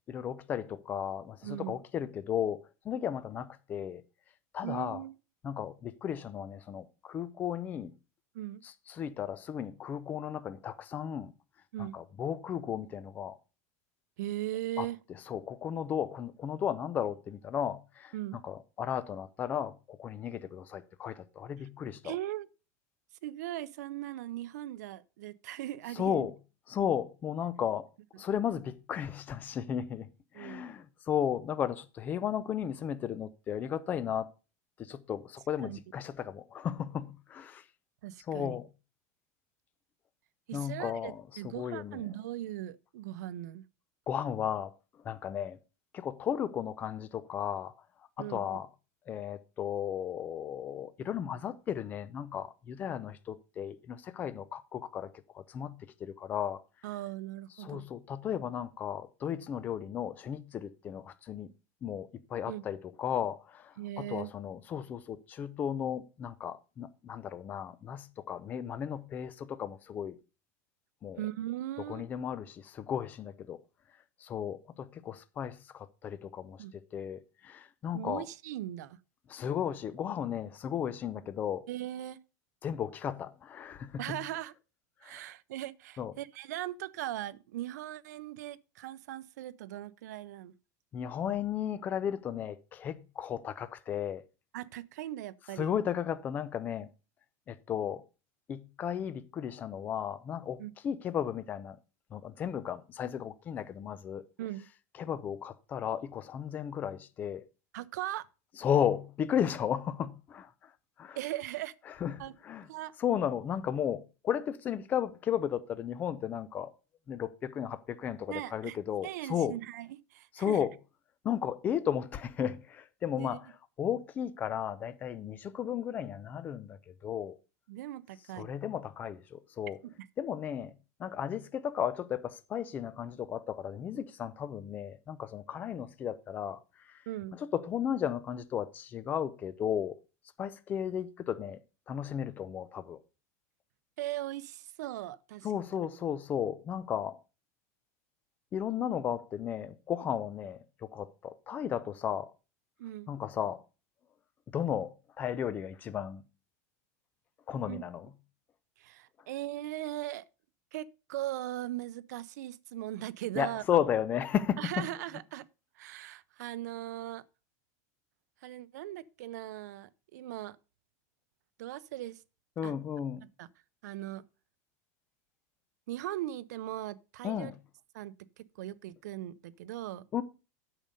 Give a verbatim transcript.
いろいろ起きたりとか、まあ、戦争とか起きてるけど、その時はまだなくて、ただ、なんかびっくりしたのはね、その空港に着いたらすぐに空港の中にたくさん、なんか防空壕みたいのがあって、そう、ここのドア、この、このドアなんだろうって見たら、なんかアラート鳴ったら、ここに逃げてくださいって書いてあった。あれびっくりした。えー、すごい、そんなの日本じゃ絶対ありえそう、そう、もうなんか、それまずびっくりしたし、そう、だからちょっと平和の国に住めてるのってありがたいなって、ちょっとそこでも実感しちゃったかも。そう。イスラエルってご飯どういうご飯なの？ご飯は、なんかね、結構トルコの感じとか、あとは、えっと、いろいろ混ざってるね。なんか、ユダヤの人って、世界の各国から結構集まってきてるから、ああ、なるほそうど。そう、例えばなんか、ドイツの料理のシュニッツェルっていうのが普通にもういっぱいあったりとか、あとはその、そうそうそう、中東のなんか、な、なんだろうな、ナスとかめ豆のペーストとかもすごい、もうう、どこにん。でもあるし、すごい美味しいんだけど、そう、あと結構スパイス使ったりとかもしてて、なん美か、味しいんだ。すごい美味しい。ご飯はね、すごい美味しいんだけど、えー、全部大きかった。え、そで、値段とかは日本円で換算するとどのくらいなの？う。日本円に比べるとね、結構高くて、あ、高いんだ、やっぱすり。ごい高かった。なんかね、えっと、一回びっくりしたのは、なんか大きいケバブみたいなのが、全部が、サイズが大きいんだけど、まず、うん。ケバブを買ったらいっこさんぜんえんぐらいして、高っ。そう、びっくりでしょ？えー、高っ。そうなの。なんかもう、これって普通にケバブ、ケバブだったら日本ってなんか、ね、ろっぴゃくえん、はっぴゃくえんとかでね、買えるけど、せんえんしそう、ない。そう、なんかええと思って。でもまえ、あ、大きいからだいたいにしょくぶんぐらいにはなるんだけど、でも高そい。れでも高いでしょ。そう。でもね、なんか味付けとかはちょっとやっぱスパイシーな感じとかあったから、水木さん多分ね、なんかその辛いの好きだったら、うまあん。ちょっと東南アジアの感じとは違うけど、スパイス系でいくとね、楽しめると思う、多分。えー、美味しそう。確そうかそうそうそう。なんか、いろんなのがあってね、ご飯はね、よかった。タイだとさ、に。うん。なんかさ、どのタイ料理が一番好うん。みなの？えー、結構難しい質問だけいや、ど、そうだよね。あのー、あれなんだっけな、今、ど忘れし、うあ、んうん。あった。あの、日本にいてもタうイ料理ん。屋さんって結構よく行くんだけど、う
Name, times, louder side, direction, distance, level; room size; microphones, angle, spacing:
voice 1, 0.1-4.0 4.5-5.0 5.4-7.9 8.6-11.3 11.8-13.4 14.8-14.9 15.3-18.1 18.4-22.2 26.0-26.3 26.7-27.9 28.2-30.1 30.3-34.3 34.8-37.6 38.3-38.7 40.5-42.0 44.1-44.7 45.0-45.6 45.9-47.7 48.2-48.7 49.1-56.6 57.6-61.5 61.8-70.2 71.0-71.2 71.9-73.6 74.2-78.2 79.3-81.7 82.6-84.2 85.0-85.3 86.0-86.1 90.9-94.2 95.6-96.9 97.5-98.0 98.5-101.8 102.1-104.2 105.0-107.4 108.6-110.5 111.0-111.2 112.0-112.1 112.4-112.7 113.0-116.7 117.1-119.6 120.3-120.7 121.2-123.4 123.8-127.4 128.4-129.8 130.2-130.7 131.0-136.6 136.8-137.0 137.3-140.0 140.4-141.6 141.9-143.0 145.4-147.2 148.5-152.3 153.1-153.6 154.5-156.2 157.5-158.1 163.4-164.9 172.6-173.2 177.2-177.5 180.1-180.2, left 9 dB, 20° left, 0.5 m, -34 dB
voice 2, 1.4-1.8 4.6-5.1 8.3-8.6 11.7-12.0 14.2-15.0 18.1-18.4 22.0-22.5 23.2-26.3 30.3-30.6 35.6-35.8 38.0-38.6 40.5-43.6 48.2-48.6 56.8-57.8 62.5-62.6 63.8-64.3 71.2-72.0 76.6-76.7 77.9-79.0 81.7-82.2 84.0-84.5 85.0-90.5 94.5-95.7 100.6-100.7 104.4-104.7 107.7-108.3 111.2-111.7 112.2-112.4 112.7-112.9 118.3-118.8 119.0-120.6 123.2-123.4 127.7-128.5 129.8-129.9 137.1-137.4 144.0-145.5 152.8-153.1 157.6-157.8 158.8-160.2 160.7-163.6 164.6-165.4 165.8-167.2 168.4-170.6 171.6-172.2 172.6-172.7 173.4-173.5 173.8-174.2 175.9-177.5 177.9-180.0, right 14 dB, 90° right, 0.6 m, -39 dB
8.9 x 6.5 x 5.2 m
supercardioid pair, 175°, 9 cm